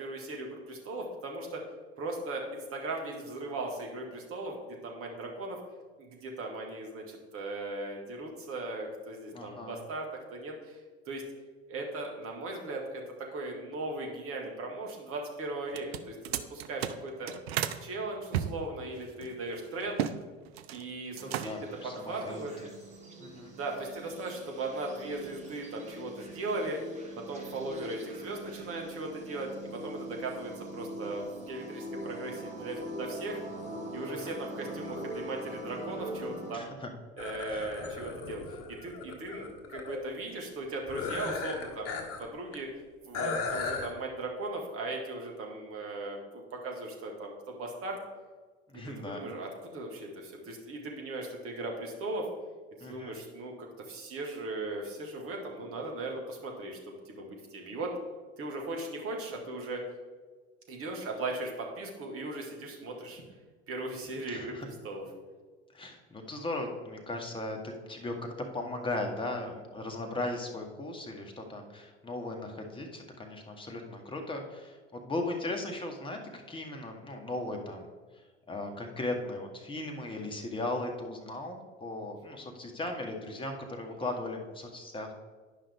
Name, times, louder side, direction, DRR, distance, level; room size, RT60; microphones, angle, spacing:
voice 1, 0.0-1.6 2.0-5.6 6.0-10.8 11.1-11.2 11.7-17.3 17.8-20.0 20.7-21.5 21.8-22.6 23.3-26.8 27.3-33.4 33.9-36.7 37.2-42.7 43.1-48.0 48.7-52.3 52.8-57.9 58.4-59.8 60.7-63.2 63.7-65.0 74.0-74.2 84.0-84.1, right 2 dB, 45° right, 1 dB, 1.8 m, -38 dB
voice 2, 9.3-9.7 21.2-22.7 23.2-23.5 34.1-34.4 36.5-36.9 37.5-37.7 48.7-49.2 52.8-53.2 64.3-64.7 65.7-77.9 78.5-85.1, left 2 dB, 15° left, 3 dB, 1.4 m, -37 dB
sound 1, 15.7-17.8 18.3-20.2 20.5-20.8 21.1-21.8, right 10 dB, 70° right, 0.5 m, -34 dB
The Story of Universe - Chromones(Javi & Albin), 21.2-36.5, right 1 dB, 20° right, 1.6 m, -43 dB
sound 2, 37.2-40.0 40.9-42.2 42.5-42.6 43.1-43.9, left 4 dB, 45° left, 1.2 m, -36 dB
10.0 x 5.5 x 3.5 m, 1.4 s
figure-of-eight pair, 70°, 32 cm